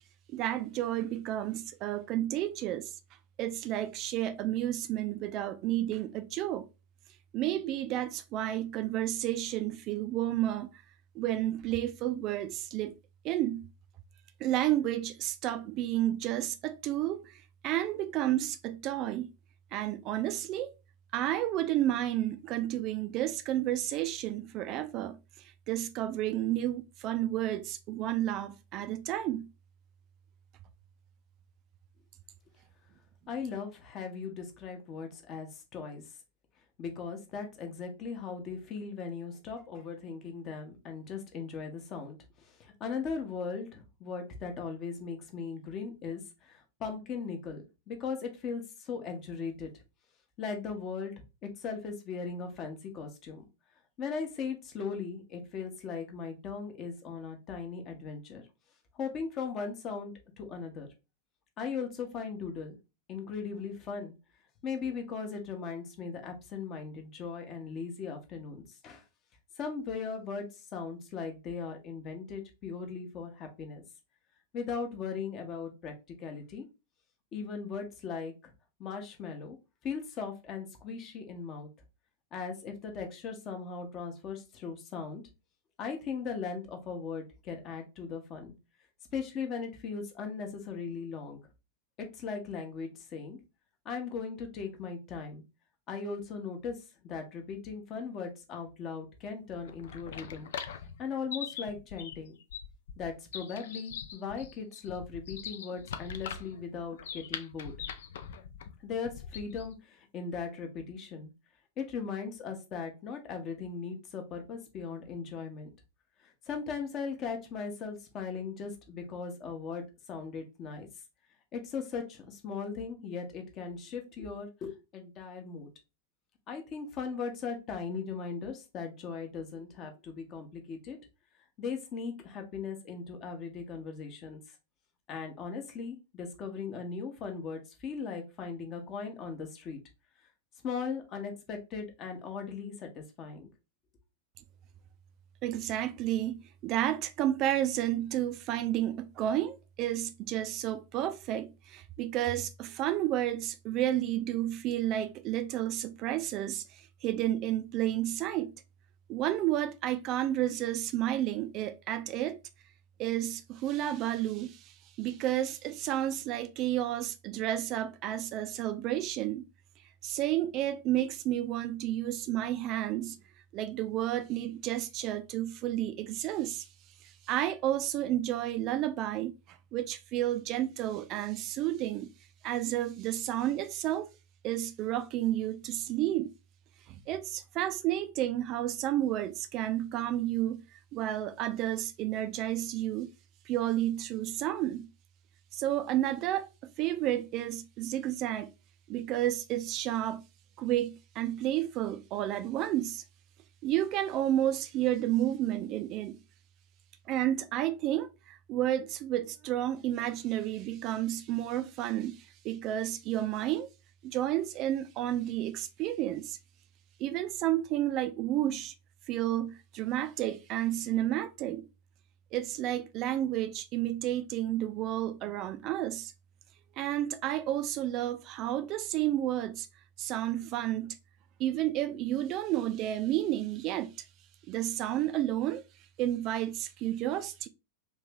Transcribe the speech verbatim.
That joy becomes uh, contagious. It's like sheer amusement without needing a joke. Maybe that's why conversation feel warmer when playful words slip in. Language stop being just a tool and becomes a toy. And honestly, I wouldn't mind continuing this conversation forever, discovering new fun words one laugh at a time. I love have you described words as toys because that's exactly how they feel when you stop overthinking them and just enjoy the sound. Another world word that always makes me grin is pumpkin nickel because it feels so exaggerated, like the world itself is wearing a fancy costume. When I say it slowly, it feels like my tongue is on a tiny adventure, hopping from one sound to another. I also find doodle incredibly fun, maybe because it reminds me the absent-minded joy and lazy afternoons. Somewhere words sounds like they are invented purely for happiness, without worrying about practicality. Even words like marshmallow feel soft and squishy in mouth, as if the texture somehow transfers through sound. I think the length of a word can add to the fun, especially when it feels unnecessarily long. It's like language saying, I'm going to take my time. I also notice that repeating fun words out loud can turn into a rhythm and almost like chanting. That's probably why kids love repeating words endlessly without getting bored. There's freedom in that repetition. It reminds us that not everything needs a purpose beyond enjoyment. Sometimes I'll catch myself smiling just because a word sounded nice. It's a such a small thing, yet it can shift your entire mood. I think fun words are tiny reminders that joy doesn't have to be complicated. They sneak happiness into everyday conversations. And honestly, discovering a new fun words feel like finding a coin on the street. Small, unexpected, and oddly satisfying. Exactly. That comparison to finding a coin is just so perfect because fun words really do feel like little surprises hidden in plain sight. One word I can't resist smiling i- at it is hula balu because it sounds like chaos dressed up as a celebration. Saying it makes me want to use my hands like the word need gesture to fully exist. I also enjoy lullaby, which feel gentle and soothing, as if the sound itself is rocking you to sleep. It's fascinating how some words can calm you while others energize you purely through sound. So another favorite is zigzag because it's sharp, quick, and playful all at once. You can almost hear the movement in it. And I think words with strong imaginary becomes more fun because your mind joins in on the experience. Even something like whoosh feel dramatic and cinematic. It's like language imitating the world around us. And I also love how the same words sound fun even if you don't know their meaning yet. The sound alone invites curiosity.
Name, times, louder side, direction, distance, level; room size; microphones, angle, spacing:
voice 1, 0.3-2.9 3.4-6.7 7.3-10.7 11.1-12.9 13.2-13.7 14.4-17.3 17.6-19.3 19.7-20.7 21.1-25.2 25.7-29.5 145.4-158.5 159.1-162.4 163.0-169.4 170.0-173.2 173.5-176.7 177.3-182.1 182.4-184.1 184.4-186.3 186.9-190.6 190.9-193.1 193.5-194.9 195.5-196.5 196.8-198.5 198.9-200.2 200.6-203.0 203.6-206.2 207.1-213.7 214.0-216.4 217.0-218.7 219.1-221.7 222.3-226.1 226.8-229.7 230.0-231.0 231.4-234.1 234.5-235.6 236.0-237.5, right 13 dB, 40° right, 0.4 m, -31 dB
voice 2, 33.3-36.0 36.8-49.7 50.4-51.1 51.4-53.4 54.0-58.4 59.0-60.9 61.6-62.8 63.1-64.1 64.6-69.0 69.6-73.8 74.5-76.6 77.3-78.3 78.8-79.6 79.8-81.7 82.3-85.2 85.8-88.5 89.1-91.4 92.0-93.4 93.8-95.4 95.9-100.5 101.0-102.4 103.0-107.7 108.8-111.3 111.8-115.7 116.2-119.8 120.1-120.9 121.5-125.7 126.5-131.0 131.6-134.4 135.1-139.8 140.6-143.5, left 5 dB, 35° left, 0.9 m, -38 dB
sound 1, 99.5-109.8, left 8 dB, 60° left, 0.4 m, -42 dB
3.2 x 2.9 x 3.3 m
figure-of-eight pair, 90°, 0 cm